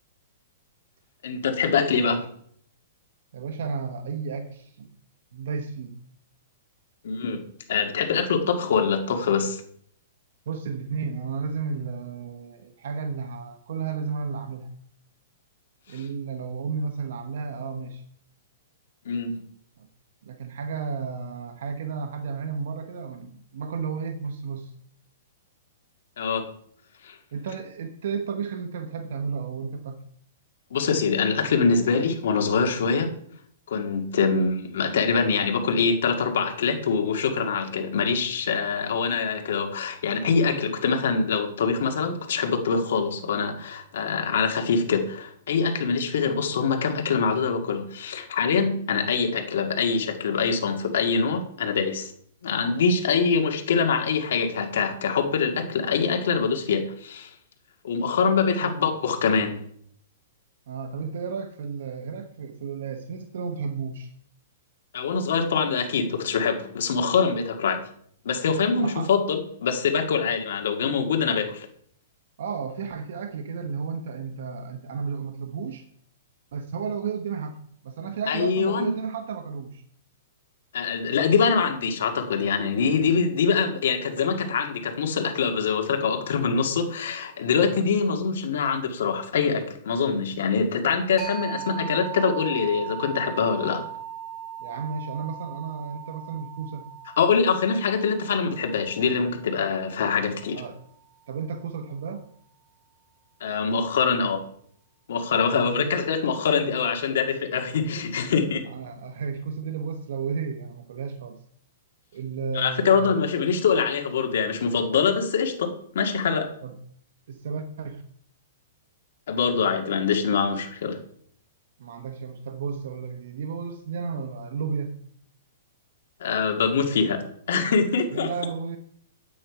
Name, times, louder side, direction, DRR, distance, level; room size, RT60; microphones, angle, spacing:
voice 1, 1.2-2.3 7.0-7.4 7.7-9.6 15.9-16.0 19.1-19.4 26.2-26.5 27.0-27.2 30.7-33.1 33.7-52.1 52.4-57.3 57.8-59.6 64.9-67.8 68.3-71.7 78.3-78.9 80.7-93.8 97.2-100.6 103.4-104.4 105.1-108.6 112.5-116.5 119.3-121.0 126.2-128.3, left 5 dB, 70° left, 4 dB, 2.0 m, -24 dB
voice 2, 3.3-4.9 5.3-6.0 10.5-14.7 15.9-18.0 19.8-19.9 20.2-24.7 27.3-30.0 58.6-58.8 60.7-64.1 68.8-69.1 72.4-75.9 76.5-77.6 77.8-79.8 94.6-96.9 100.3-100.8 101.3-102.2 105.5-106.0 108.7-111.4 112.1-113.2 116.6-116.8 117.3-118.0 121.8-125.0 128.1-128.8, right 5 dB, 65° right, 6 dB, 1.0 m, -33 dB
sound 1, 91.2-100.6, right 9 dB, 10° left, 3.0 m, -39 dB
9.0 x 8.5 x 4.9 m, 0.63 s
hypercardioid pair, 160°, 0 cm